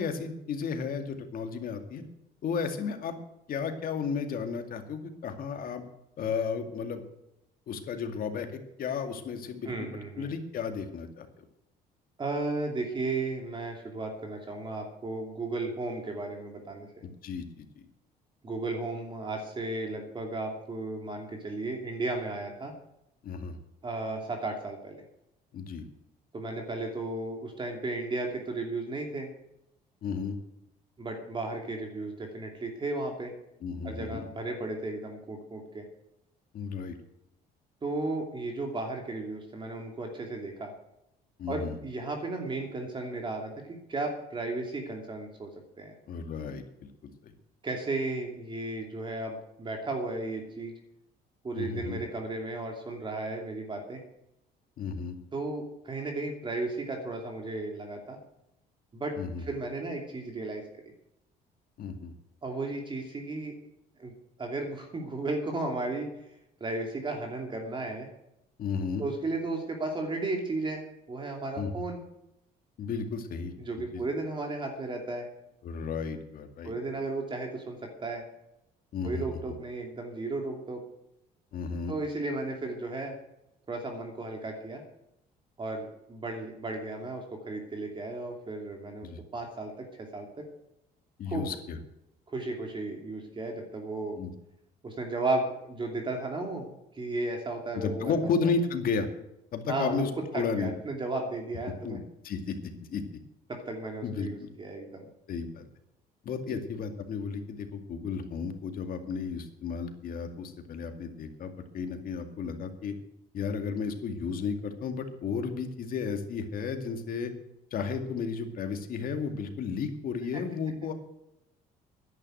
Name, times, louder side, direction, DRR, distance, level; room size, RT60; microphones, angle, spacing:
voice 1, 0.0-2.0 2.4-3.1 3.5-5.8 6.2-7.0 7.7-9.9 10.2-11.3 17.0-17.6 23.2-23.6 25.5-25.8 30.0-30.4 33.6-34.2 36.5-37.0 41.4-41.8 46.1-46.9 47.2-47.3 51.5-52.0 54.8-55.2 59.2-59.4 61.8-62.1 68.6-69.0 71.6-71.8 72.8-73.5 73.9-74.0 75.6-76.7 78.9-79.3 81.5-81.9 89.0-89.2 91.2-91.8 94.2-94.3 97.7-99.1 99.5-100.7 101.8-103.2 104.0-104.5 105.3-105.6 106.2-112.9 113.3-117.3 117.7-120.9, left 5 dB, 60° left, 6 dB, 2.2 m, -33 dB
voice 2, 9.6-10.3 12.2-16.9 18.4-22.7 23.8-25.0 26.3-29.3 31.0-33.3 33.8-35.8 37.8-40.7 41.5-45.5 45.8-45.9 47.6-50.7 51.4-54.0 55.3-58.2 58.9-60.6 62.4-63.5 64.0-64.1 64.4-66.1 66.6-68.1 69.0-70.8 71.1-72.0 73.6-75.3 76.6-78.2 79.0-80.8 81.9-83.1 83.7-84.8 85.6-89.1 89.3-90.3 91.3-91.5 92.3-94.2 94.8-98.3 99.7-102.0 103.5-105.1 106.5-106.6, right 2 dB, 30° right, 2 dB, 2.7 m, -34 dB
11.0 x 9.3 x 9.1 m, 0.83 s
cardioid pair, 110°, 17 cm